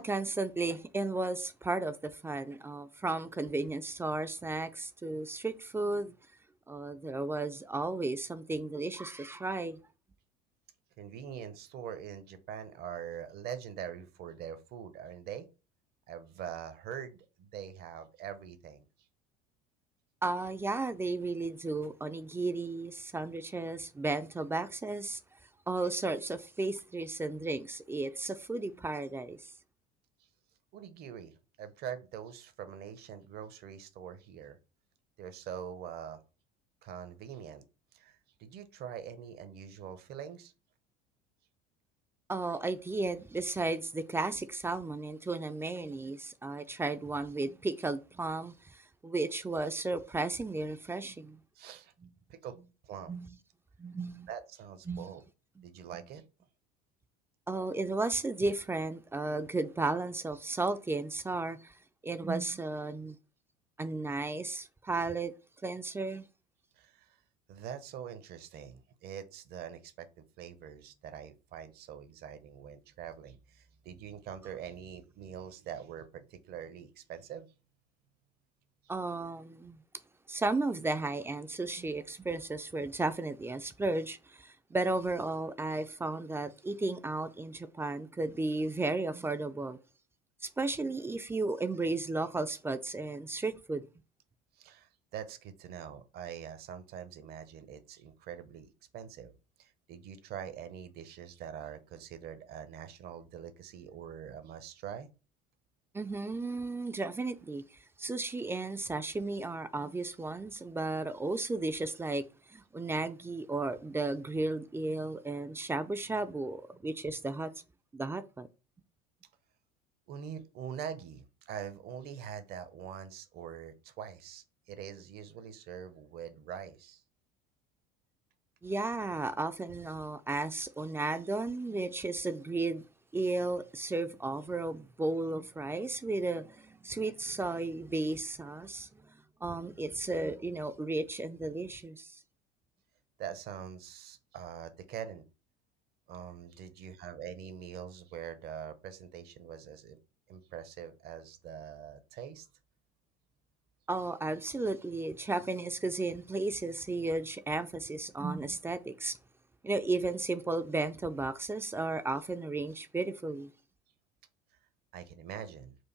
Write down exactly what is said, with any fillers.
Constantly, and was part of the fun. Uh, from convenience store snacks to street food, uh, there was always something delicious to try. Convenience store in Japan are legendary for their food, aren't they? I've uh, heard they have everything. Uh, yeah, they really do. Onigiri, sandwiches, bento boxes, all sorts of pastries and drinks. It's a foodie paradise. Unigiri. I've tried those from an Asian grocery store here. They're so uh, convenient. Did you try any unusual fillings? Oh, I did. Besides the classic salmon and tuna mayonnaise, I tried one with pickled plum, which was surprisingly refreshing. Pickled plum. That sounds bold. Did you like it? Oh, it was a different, uh, good balance of salty and sour. It was a, a nice palate cleanser. That's so interesting. It's the unexpected flavors that I find so exciting when traveling. Did you encounter any meals that were particularly expensive? Um, some of the high-end sushi experiences were definitely a splurge, but overall, I found that eating out in Japan could be very affordable, especially if you embrace local spots and street food. That's good to know. I uh, sometimes imagine it's incredibly expensive. Did you try any dishes that are considered a national delicacy or a must try? Mm-hmm, definitely. Sushi and sashimi are obvious ones, but also dishes like unagi or the grilled eel and shabu shabu, which is the hot the hot pot. Uni- unagi. I've only had that once or twice. It is usually served with rice. Yeah, often uh, as onadon, which is a grilled eel served over a bowl of rice with a sweet soy-based sauce. Um, it's uh, you know rich and delicious. That sounds uh, decadent. Um, did you have any meals where the presentation was as im- impressive as the taste? Oh, absolutely. Japanese cuisine places a huge emphasis on aesthetics. You know, even simple bento boxes are often arranged beautifully. I can imagine.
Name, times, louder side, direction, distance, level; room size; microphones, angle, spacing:
voice 1, 0.0-6.1 6.7-9.8 20.2-25.2 25.7-29.5 42.3-51.4 53.1-53.3 53.8-54.3 54.9-55.1 55.6-55.7 57.5-61.7 62.0-63.2 63.8-65.3 65.6-66.3 78.9-79.8 80.3-89.8 90.4-93.9 105.9-117.5 117.9-118.5 128.6-132.8 133.1-142.2 153.9-159.2 159.6-163.5, right 2 dB, 10° right, 0.4 m, -34 dB
voice 2, 11.0-15.5 16.1-18.8 30.7-34.6 35.2-36.2 36.8-37.6 37.9-40.5 51.5-51.9 52.3-52.6 52.8-53.2 54.3-55.2 55.6-56.2 66.8-67.2 67.5-77.5 94.6-99.3 99.6-105.1 120.1-127.0 143.2-145.3 146.1-150.0 150.3-152.5 164.9-165.8, right 8 dB, 50° right, 0.8 m, -44 dB
4.5 x 2.5 x 4.4 m
hypercardioid pair, 70°, 21 cm